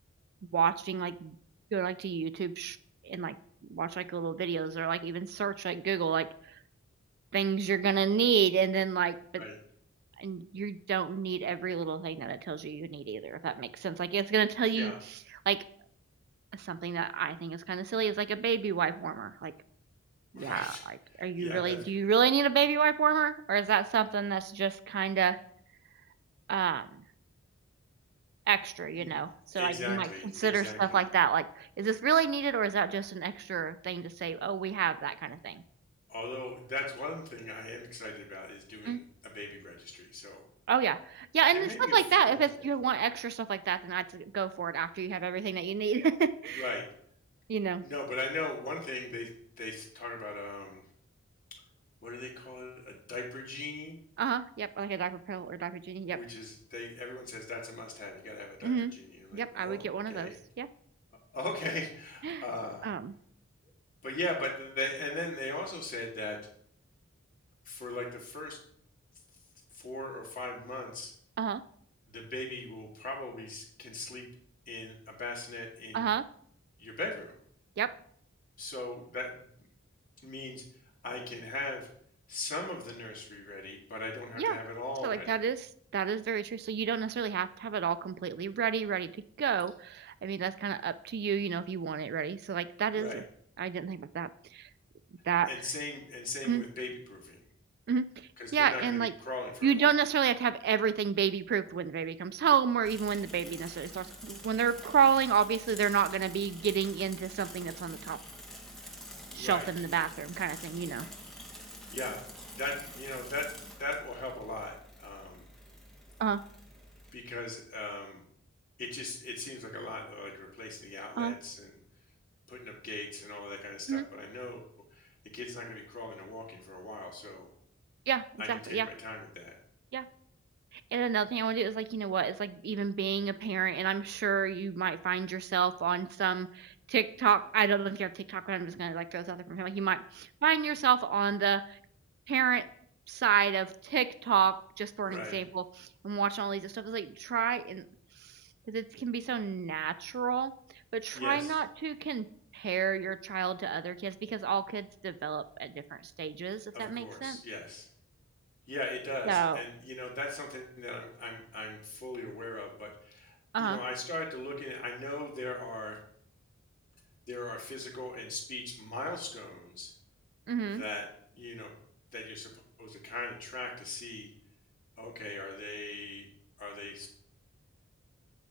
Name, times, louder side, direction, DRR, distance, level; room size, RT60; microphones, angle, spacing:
voice 1, 0.5-1.4 1.7-2.8 3.0-3.4 3.7-6.3 7.3-9.4 10.2-14.9 15.5-15.6 16.5-19.5 20.3-25.4 26.5-27.0 28.5-30.1 30.4-35.6 38.9-39.0 40.7-46.7 47.5-47.9 54.2-56.2 58.6-58.9 59.3-60.3 60.6-60.7 62.2-62.4 62.8-63.1 71.4-71.6 75.9-76.3 77.8-77.9 84.4-84.6 85.0-85.7 85.9-89.1 89.4-93.2 93.6-94.7 95.3-95.5 96.4-96.6 97.9-99.1 99.6-108.2 109.3-111.1 116.2-116.4 121.2-121.3 123.9-124.1 128.1-128.9 129.9-130.1 130.9-141.8 142.3-142.7 143.1-147.9 148.7-150.5 150.9-152.3 152.5-157.4 159.3-159.6 163.5-163.8 170.5-170.8, right 7 dB, 50° right, 15 dB, 0.3 m, -30 dB
voice 2, 20.3-20.8 21.1-21.8 28.9-29.1 29.5-31.0 36.1-40.5 41.5-42.4 46.5-46.8 47.8-49.3 49.6-50.8 52.0-54.0 56.1-60.4 61.3-62.9 64.0-66.4 67.7-68.6 69.7-71.1 72.1-74.3 74.7-76.1 76.8-77.4 78.6-79.5 80.2-80.6 81.0-81.9 82.3-85.4 92.9-93.2 95.5-97.4 98.4-99.9 109.3-109.7 111.9-112.2 112.5-115.4 117.1-118.2 118.8-121.8 122.5-127.5 128.4-129.6 145.1-145.4 151.1-151.5 156.7-157.9 158.7-166.0 167.3-169.9 170.6-171.1 171.3-171.7 172.1-172.5 172.8-174.3 175.0-176.3 176.6-177.1, left 2 dB, 45° left, -1 dB, 2.1 m, -39 dB
Bicycle / Mechanisms, 102.8-117.1, equal, ahead, 1.1 m, -47 dB
8.1 x 5.1 x 4.9 m, 0.63 s
head